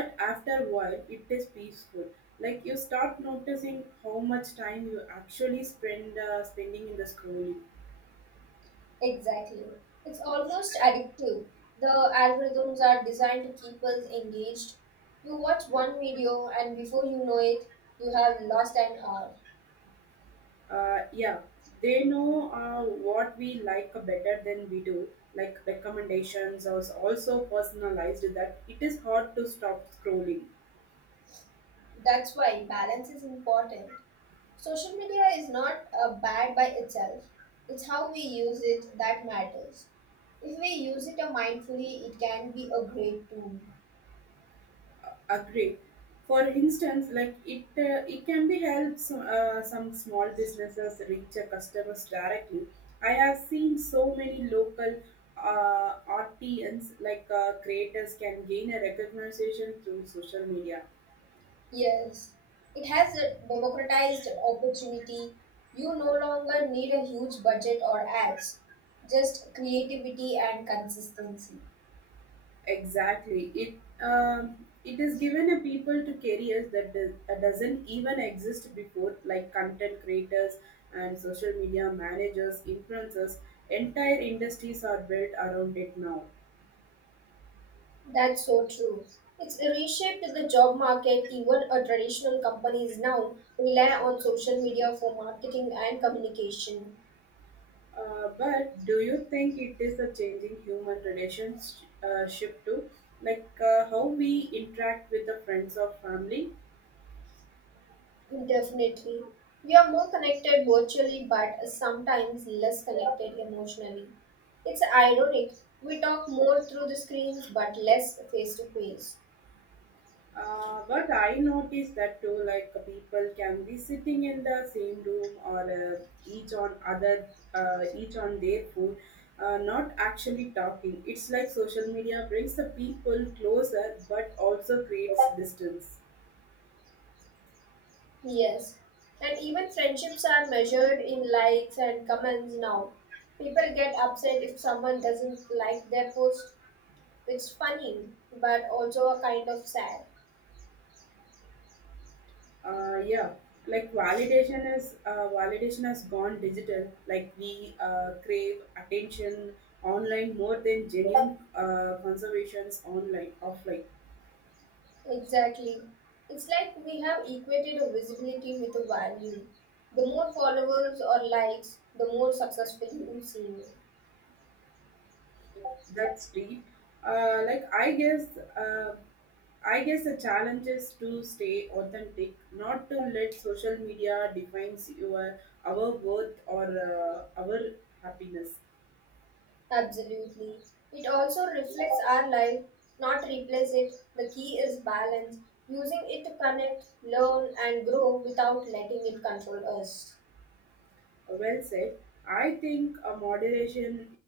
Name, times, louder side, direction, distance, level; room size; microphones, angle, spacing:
voice 1, 0.0-2.0 2.4-7.6 20.7-21.4 21.8-25.1 25.3-28.5 28.8-29.8 30.0-30.4 45.0-45.7 46.3-52.6 53.0-55.0 55.4-60.8 72.7-73.7 74.0-74.5 74.8-80.5 80.9-83.3 83.7-86.2 98.0-101.7 102.0-102.8 103.2-106.5 112.9-113.0 117.4-117.5 120.3-126.0 126.3-127.2 127.5-128.9 129.4-135.8 152.6-153.3 153.7-159.5 159.8-163.8 175.9-176.6 177.0-178.2 178.6-179.0 179.6-182.3 182.5-185.3 185.6-187.7 188.0-188.4 191.9-192.0 201.3-201.9 202.3-204.0, right 4 dB, 60° right, 0.7 m, -30 dB
voice 2, 9.0-9.7 10.0-11.4 11.8-14.7 15.2-17.6 18.0-19.3 31.3-31.4 31.9-33.9 34.6-37.2 37.7-39.7 40.4-43.6 61.7-62.3 62.7-65.3 65.7-68.5 69.1-71.6 88.0-89.0 89.4-96.9 108.3-109.2 109.6-114.1 114.6-115.5 115.8-119.1 138.2-138.7 139.2-142.9 143.4-146.4 147.3-148.1 148.3-150.0 165.0-165.9 166.3-169.4 169.9-173.7 175.6-175.8 183.0-183.1 189.7-190.6 190.9-192.6 193.0-195.3 195.7-196.8 197.0-200.0, right 5 dB, 80° right, 1.1 m, -28 dB
2.7 x 2.7 x 3.3 m
cardioid pair, 90°, 20 cm